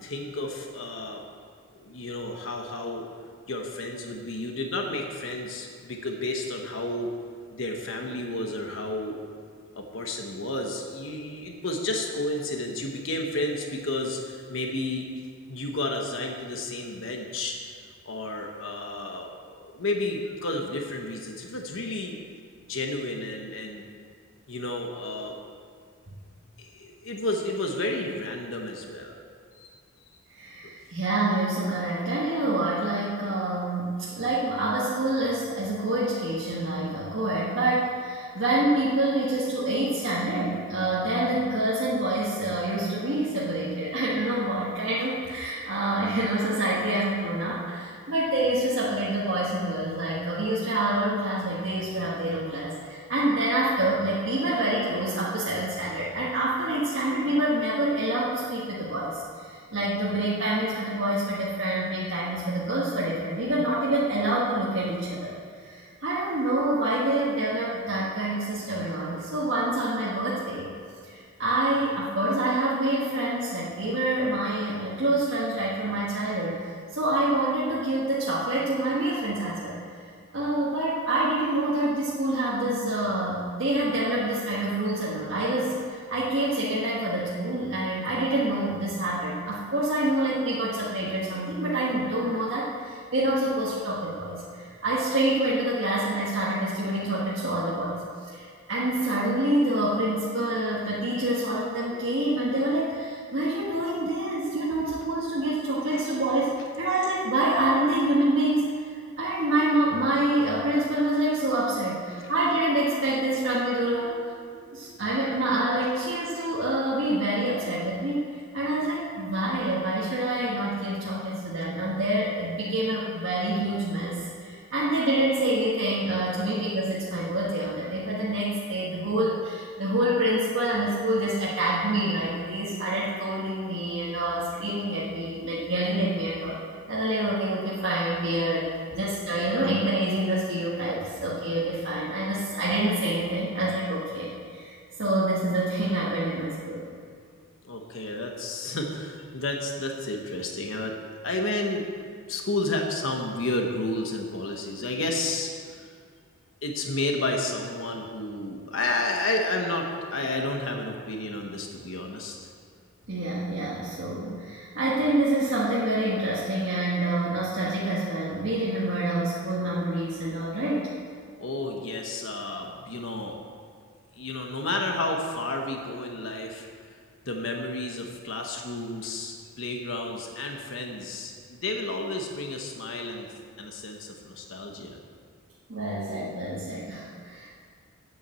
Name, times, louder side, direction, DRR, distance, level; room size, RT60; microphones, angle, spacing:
voice 1, 0.0-1.2 1.7-3.1 3.5-7.1 7.5-9.2 9.7-15.1 15.5-17.6 18.0-22.2 22.7-23.8 24.5-25.4 26.6-29.2 29.5-29.7 104.0-104.1 104.7-105.0 105.9-106.1 112.1-112.3 114.0-114.1 114.5-115.0 147.6-151.0 151.2-151.9 152.3-155.9 156.6-162.5 171.4-173.4 174.1-176.7 177.2-183.3 183.6-185.0, left 2 dB, 75° left, 2 dB, 1.1 m, -31 dB
voice 2, 30.3-65.3 65.6-70.7 71.0-79.8 80.3-108.6 109.2-114.3 114.7-118.2 118.5-136.6 136.9-138.6 138.9-144.7 145.0-146.9 163.1-170.9 185.7-187.5, right 1 dB, 65° right, -7 dB, 1.6 m, -27 dB
8.4 x 8.3 x 7.6 m, 2.1 s
head